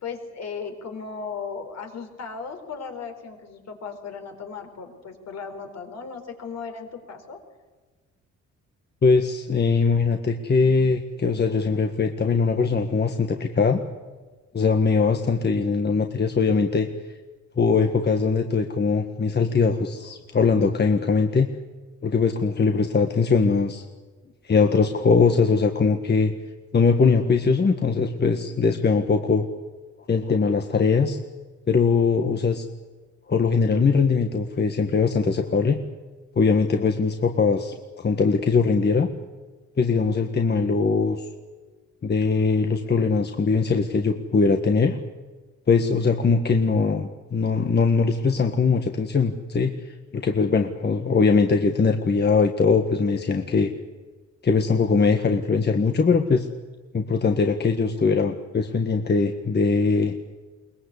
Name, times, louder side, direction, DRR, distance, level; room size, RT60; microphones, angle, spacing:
voice 1, 0.0-7.4, left 5 dB, 60° left, 5 dB, 4.4 m, -36 dB
voice 2, 9.0-13.8 14.5-16.9 17.6-21.5 22.0-23.8 24.4-26.3 26.7-29.5 30.1-31.2 31.7-32.6 33.3-35.8 36.4-39.1 39.8-41.2 42.0-45.0 45.7-49.7 50.1-53.7 54.4-56.5 56.9-60.2, left 4 dB, 35° left, 5 dB, 1.6 m, -21 dB
22.0 x 20.5 x 8.4 m, 1.3 s
cardioid pair, 90°, 30 cm